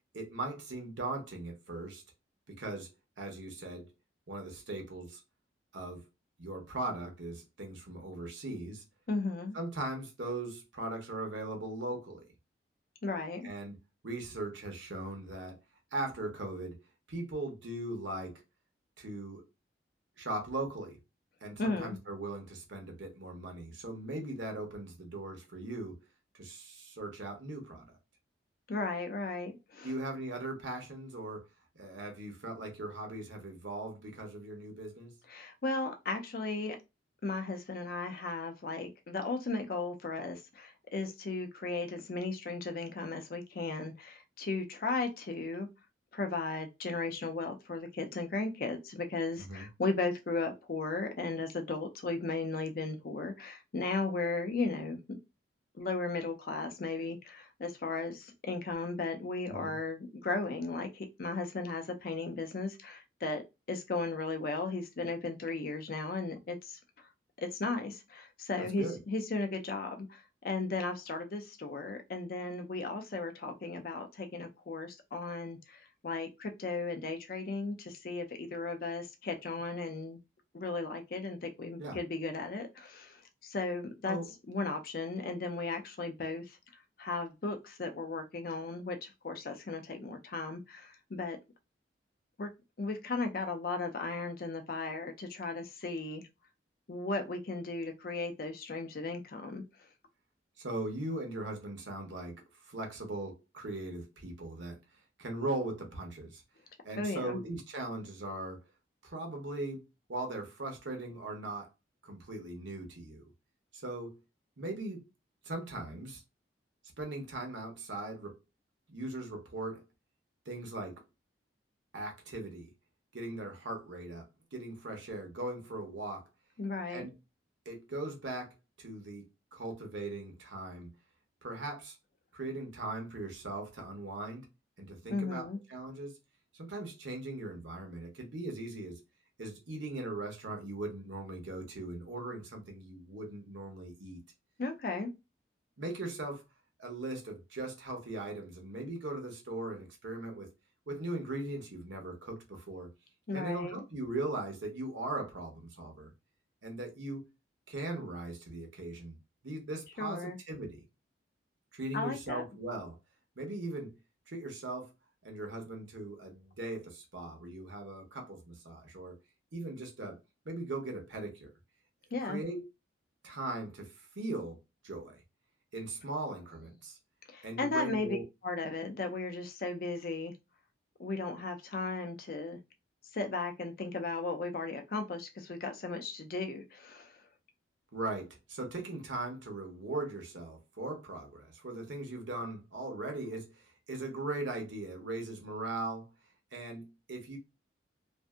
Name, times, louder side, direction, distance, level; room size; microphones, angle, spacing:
voice 1, 0.1-2.0 2.5-2.9 3.2-3.9 4.3-5.2 5.7-6.0 6.4-8.8 9.5-12.2 13.4-13.8 14.0-15.6 15.9-16.8 17.1-18.4 19.0-19.4 20.2-21.0 21.4-26.0 26.4-27.8 29.8-31.4 31.7-35.1 49.4-49.7 59.5-59.8 68.8-69.0 81.8-82.0 84.1-84.3 100.6-104.8 105.2-106.4 106.8-108.6 109.0-109.8 110.1-111.7 112.0-113.2 113.7-114.2 114.6-115.0 115.4-116.2 117.0-118.4 118.9-119.8 120.5-121.0 121.9-122.7 123.1-124.2 124.5-126.3 126.9-127.1 127.6-129.3 129.5-130.9 131.4-132.0 132.3-134.4 134.8-136.2 136.5-139.0 139.4-144.2 145.8-146.4 146.8-150.5 150.9-152.9 153.3-156.1 156.6-157.3 157.7-159.2 159.4-160.8 161.7-163.0 163.4-163.9 164.3-164.9 165.2-169.2 169.5-170.2 170.4-171.5 172.2-172.7 173.2-174.6 174.8-175.2 175.7-177.0 177.4-178.2 187.9-193.5 193.9-196.1 196.5-197.4, right 2 dB, 80° right, 0.9 m, -39 dB
voice 2, 9.1-9.6 13.0-13.4 21.6-22.0 28.7-29.9 35.3-36.8 37.2-45.7 46.1-55.2 55.8-66.8 67.4-80.2 80.5-84.2 84.5-86.6 87.0-91.4 92.4-92.5 92.8-96.2 96.9-99.6 107.0-107.4 126.6-127.1 135.1-135.6 144.6-145.1 153.3-153.8 160.0-160.4 161.9-162.4 172.1-172.4 177.3-178.2 178.4-180.3 181.0-182.6 183.1-187.2, left 3 dB, 50° left, 0.5 m, -36 dB
2.6 x 2.5 x 2.3 m
head